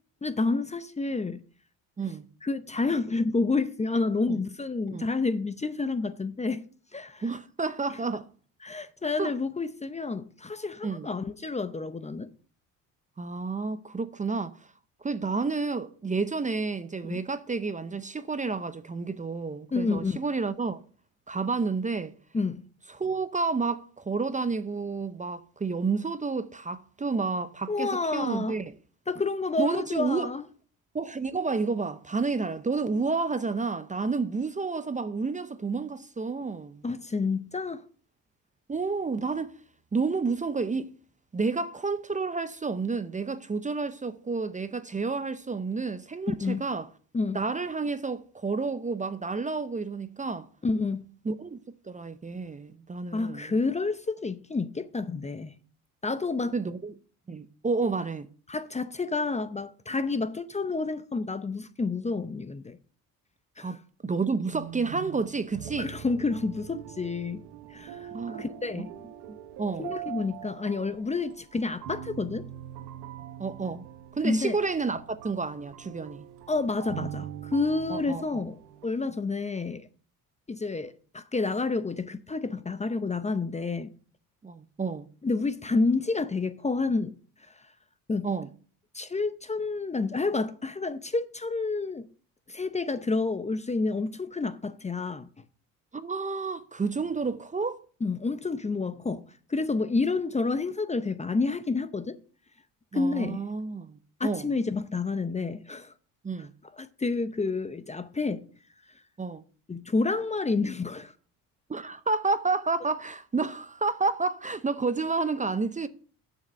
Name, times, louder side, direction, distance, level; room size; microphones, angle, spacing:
voice 1, 0.2-1.4 2.4-6.6 6.9-7.3 8.6-12.3 17.0-17.2 19.7-20.2 22.3-22.6 27.7-28.6 29.1-30.4 36.8-37.8 46.4-46.6 47.1-47.4 50.6-51.0 53.1-55.5 56.0-56.6 58.5-62.8 63.6-63.8 65.8-67.4 67.7-68.9 69.8-72.5 74.2-74.6 76.5-79.9 80.5-83.9 85.2-87.1 87.5-87.6 88.1-88.3 88.9-92.1 92.5-95.3 98.0-99.2 99.5-102.2 102.9-103.4 104.2-105.9 106.8-108.4 109.7-111.1, left 3 dB, 15° left, 0.7 m, -29 dB
voice 2, 7.2-8.3 9.2-9.3 10.8-11.1 13.2-14.6 15.0-20.8 21.3-22.1 22.9-28.7 29.6-30.3 30.9-36.8 38.7-39.5 39.9-40.9 41.3-46.9 47.3-50.5 51.2-51.6 51.9-53.5 56.5-57.0 57.3-58.3 63.6-65.9 68.1-68.5 68.7-68.8 69.6-69.9 73.4-73.9 74.1-76.2 77.9-78.4 84.4-85.1 88.2-88.5 95.9-97.8 102.9-104.5 106.2-106.5 109.2-109.4 111.7-115.9, right 4 dB, 20° right, 0.7 m, -30 dB
sound 1, 64.5-78.9, right 12 dB, 80° right, 1.1 m, -43 dB
7.3 x 6.4 x 6.3 m
supercardioid pair, 80°, 39 cm